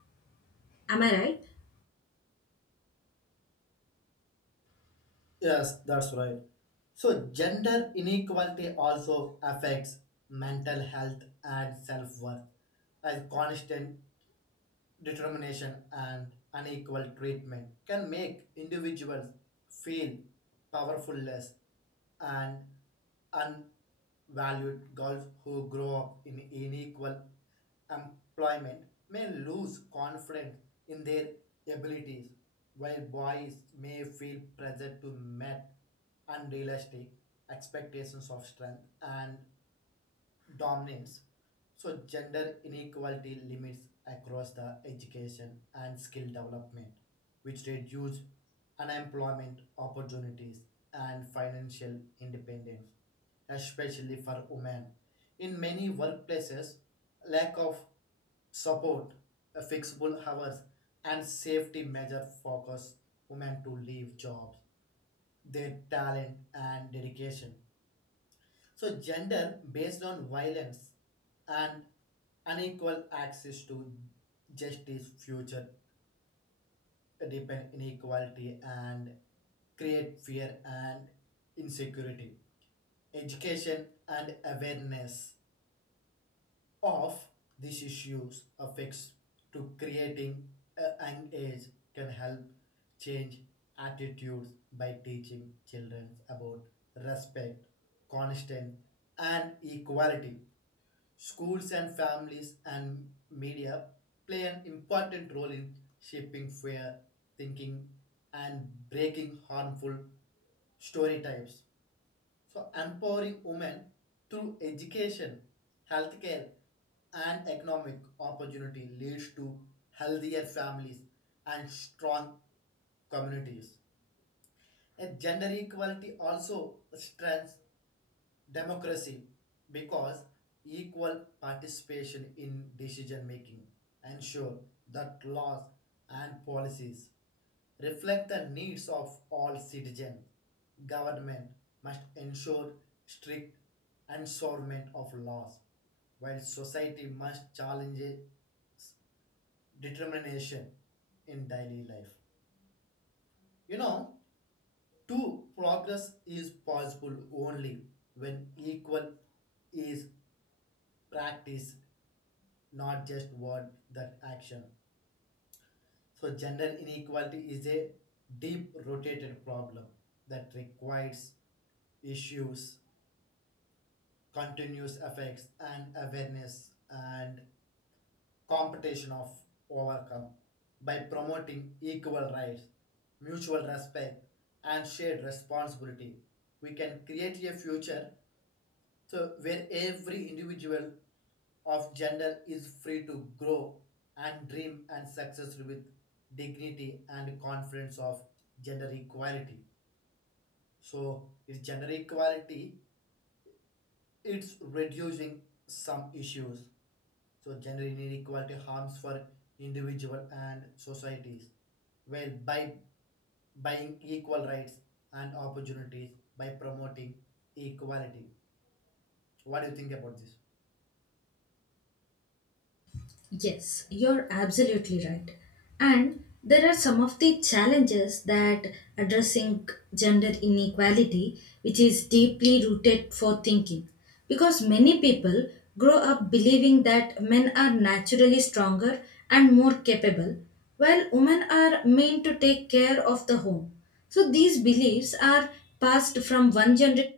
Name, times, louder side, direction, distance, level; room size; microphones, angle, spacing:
voice 1, 0.9-1.4 223.3-225.3 225.8-229.6 229.9-233.8 234.3-235.5 235.8-240.4 240.8-243.7 244.1-247.0, left 4 dB, 50° left, 0.4 m, -23 dB
voice 2, 5.4-6.4 7.0-9.9 10.3-12.4 13.0-13.9 15.0-19.3 19.8-20.2 20.7-21.5 22.2-22.7 23.3-23.6 24.3-27.3 27.9-28.1 28.4-28.8 29.1-30.6 30.9-31.3 31.7-32.3 32.7-35.7 36.3-37.1 37.5-39.4 40.5-41.2 41.8-46.9 47.4-48.2 48.8-50.6 50.9-52.8 53.5-54.9 55.4-56.7 57.2-57.8 58.5-59.1 59.5-60.6 61.0-62.9 63.3-64.5 65.4-67.5 68.8-70.8 71.5-71.8 72.5-74.0 74.5-75.7 77.2-79.1 79.8-81.1 81.6-82.3 83.1-85.3 86.8-87.3 87.6-89.1 89.5-90.5 90.8-91.7 91.9-92.5 93.0-93.4 93.8-96.6 97.0-97.6 98.1-98.7 99.2-100.4 101.2-103.9 104.3-105.8 106.0-107.0 107.4-107.9 108.3-110.1 110.8-111.6 112.5-113.8 114.3-115.4 115.9-116.5 117.1-119.6 119.9-121.0 121.5-122.3 123.1-123.7 125.0-127.5 128.5-129.2 129.7-130.2 130.6-133.6 134.0-134.6 134.9-135.7 136.1-137.1 137.8-140.2 140.8-141.5 141.8-142.7 143.1-143.5 144.1-145.6 146.2-148.2 148.8-148.9 149.7-150.7 151.3-152.1 153.7-154.2 155.1-157.8 158.2-159.1 159.7-160.1 161.1-161.7 162.7-164.7 166.2-167.9 168.3-169.9 170.3-171.3 172.0-172.7 174.3-177.4 178.5-179.3 179.7-180.3 180.8-182.6 183.2-184.2 184.6-186.2 186.6-188.1 189.1-190.9 191.6-193.7 194.2-195.8 196.3-198.2 198.6-199.6 200.8-202.7 204.2-205.4 205.7-206.6 207.5-209.3 209.6-211.5 212.1-212.8 213.5-214.7 215.1-216.1 216.4-217.1 217.6-218.3 219.5-220.3, left 2 dB, 85° left, 1.4 m, -37 dB
3.9 x 2.6 x 3.7 m
head